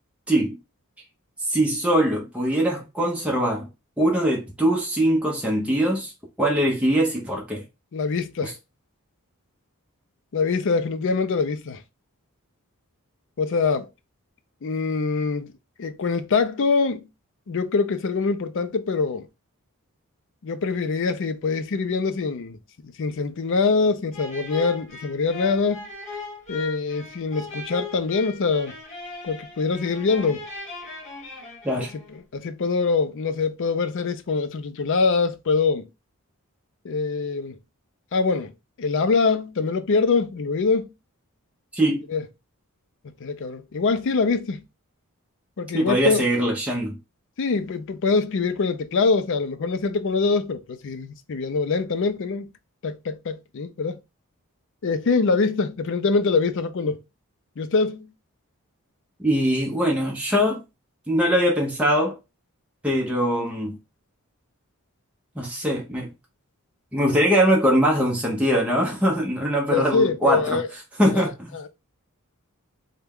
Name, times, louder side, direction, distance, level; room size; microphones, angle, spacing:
voice 1, 1.5-3.7 4.0-6.1 6.4-7.6 8.4-8.5 31.6-31.9 41.7-42.1 45.7-47.0 59.2-60.6 61.1-62.2 62.8-63.8 65.4-66.1 66.9-70.6 71.0-71.5, equal, 5° right, 0.6 m, -22 dB
voice 2, 7.9-8.5 10.3-11.8 13.4-13.9 14.6-15.5 15.8-17.1 17.5-19.3 20.4-22.6 23.0-25.9 26.5-28.8 29.2-30.4 32.1-35.9 36.8-37.6 38.1-38.5 38.8-40.9 42.1-42.2 43.2-44.6 45.6-46.5 47.4-52.5 52.8-54.0 54.8-57.0 57.6-58.1 69.7-70.7 71.0-71.7, left 4 dB, 55° left, 0.5 m, -24 dB
sound 1, 24.1-32.2, left 3 dB, 30° left, 1.5 m, -38 dB
3.4 x 2.1 x 3.5 m
head